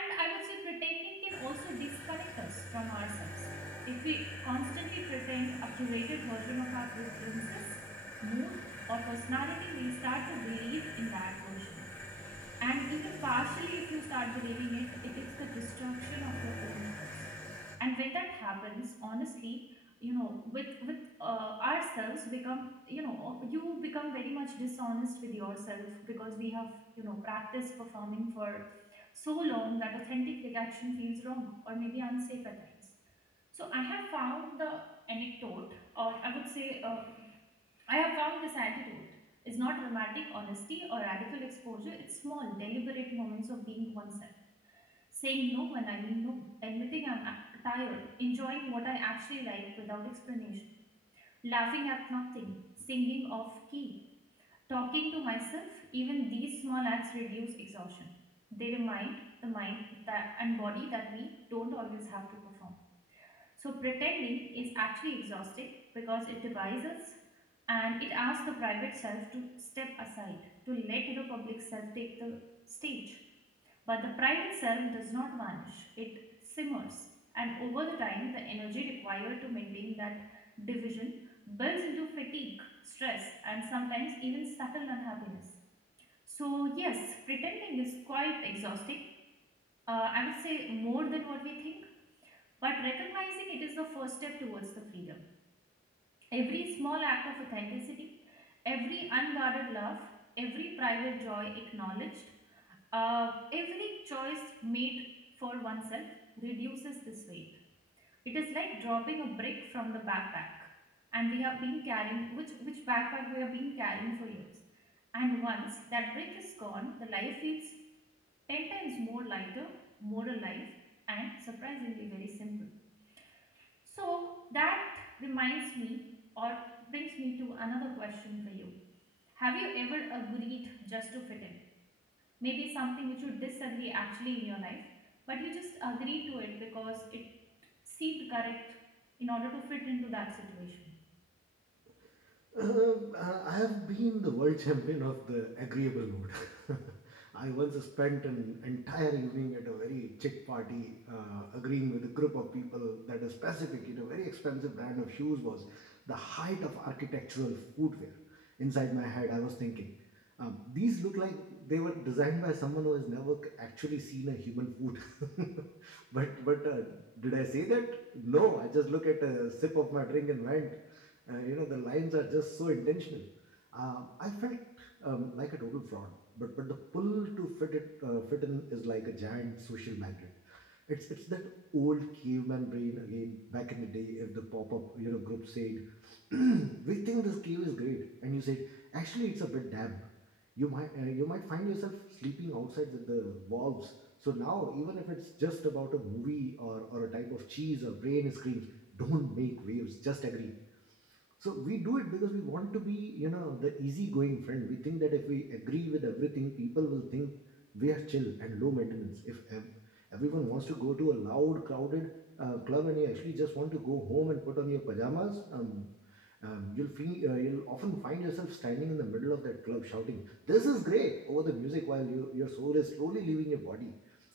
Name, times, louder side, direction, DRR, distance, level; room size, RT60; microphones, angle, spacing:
voice 1, 0.0-3.4 3.9-7.7 8.2-11.9 12.2-12.3 12.6-17.1 17.8-28.7 28.9-32.7 33.6-37.4 37.9-39.1 39.4-44.3 44.7-44.9 45.2-50.7 51.2-52.6 52.9-54.0 54.7-58.1 58.5-62.8 63.1-67.1 67.7-72.4 72.8-73.2 73.9-76.2 76.6-77.0 77.3-85.5 86.3-89.1 89.9-91.9 92.2-95.2 96.3-100.1 100.4-102.2 102.5-102.6 102.9-105.1 105.4-107.5 108.3-110.7 111.1-114.5 115.1-117.7 118.5-120.7 121.1-122.7 123.2-123.7 123.9-128.8 129.4-131.6 132.4-134.9 135.3-137.3 138.0-138.8 139.2-140.9, right 1 dB, 20° right, -3 dB, 2.1 m, -38 dB
sound 1, 1.3-17.8, equal, 10° left, 1.9 m, -45 dB
voice 2, 142.5-159.9 160.4-165.5 165.8-173.2 173.7-181.4 181.7-190.0 190.6-193.9 194.2-198.6 198.9-200.5 201.4-207.3 207.7-209.7 210.1-212.1 212.4-215.9 216.1-220.2 220.5-223.9, right 2 dB, 80° right, -1 dB, 1.0 m, -34 dB
19.5 x 9.0 x 2.7 m, 1.0 s
head